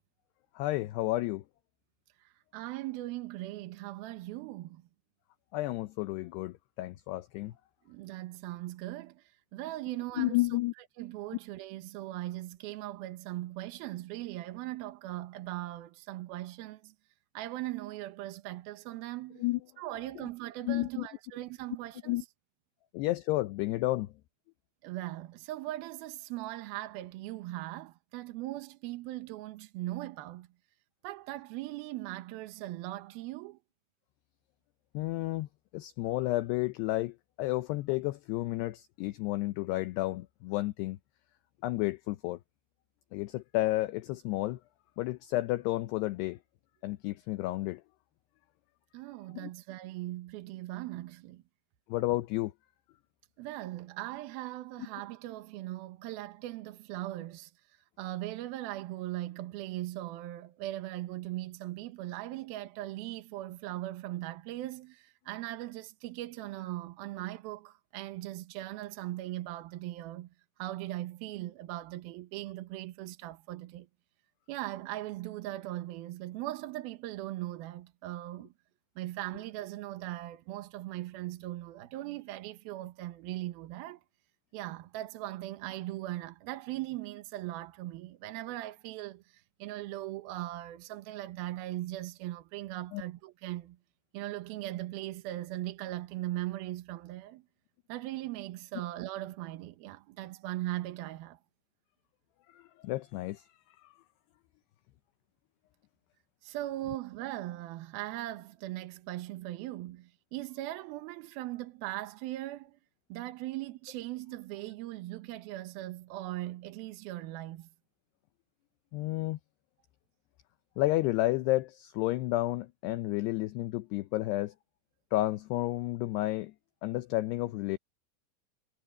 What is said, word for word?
Hi, how are you? I am doing great. How are you? I am also doing good. Thanks for asking. That sounds good. Well, you know, I'm so pretty bored today, so I just came up with some questions. Really, I want to talk uh, about some questions. I want to know your perspectives on them. So, are you comfortable to answering some questions? Yes, sure, bring it on. Well, so what is the small habit you have that most people don't know about, but that really matters a lot to you? Hmm, a small habit like I often take a few minutes each morning to write down one thing I'm grateful for. Like it's a ta- it's a small, but it set the tone for the day and keeps me grounded. Oh, that's very pretty one, actually. What about you? Well, I have a habit of, you know, collecting the flowers. Uh, wherever I go, like a place or wherever I go to meet some people, I will get a leaf or flower from that place, and I will just stick it on a on my book and just journal something about the day or how did I feel about the day, being the grateful stuff for the day. Yeah, I, I will do that always. Like most of the people don't know that. Uh, my family doesn't know that. Most of my friends don't know that. Only very few of them really know that. Yeah, that's one thing I do, and uh, that really means a lot to me. Whenever I feel, you know, low or something like that, I'll just, you know, bring up that book and, you know, looking at the places and recollecting the memories from there. That really makes uh, a lot of my day. Yeah, that's one habit I have. That's nice. So, well, uh, I have the next question for you. Is there a moment from the past year that really changed the way you look at yourself or at least your life? Hmm, like I realized that slowing down and really listening to people has transformed my understanding of relationships.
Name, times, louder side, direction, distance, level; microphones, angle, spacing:
voice 1, 0.6-1.4 5.5-7.5 10.2-10.7 19.4-19.6 20.7-21.1 22.1-22.2 22.9-24.1 34.9-35.5 35.7-41.0 41.6-42.4 43.1-44.6 45.0-46.4 46.8-47.8 49.4-49.5 51.9-52.5 92.9-93.0 102.6-103.4 118.9-119.4 120.8-124.5 125.1-126.5 126.8-127.8, left 18 dB, 85° left, 2.4 m, -31 dB
voice 2, 2.2-4.8 7.9-10.4 10.8-16.9 17.3-19.5 19.8-22.3 24.8-30.5 31.0-33.6 48.9-51.4 53.4-57.5 58.0-70.3 70.6-73.9 74.5-78.5 79.0-84.0 84.5-93.8 94.1-97.4 97.9-101.4 106.4-112.8 113.1-117.7, right 16 dB, 75° right, 2.3 m, -39 dB
omnidirectional pair, 5.5 m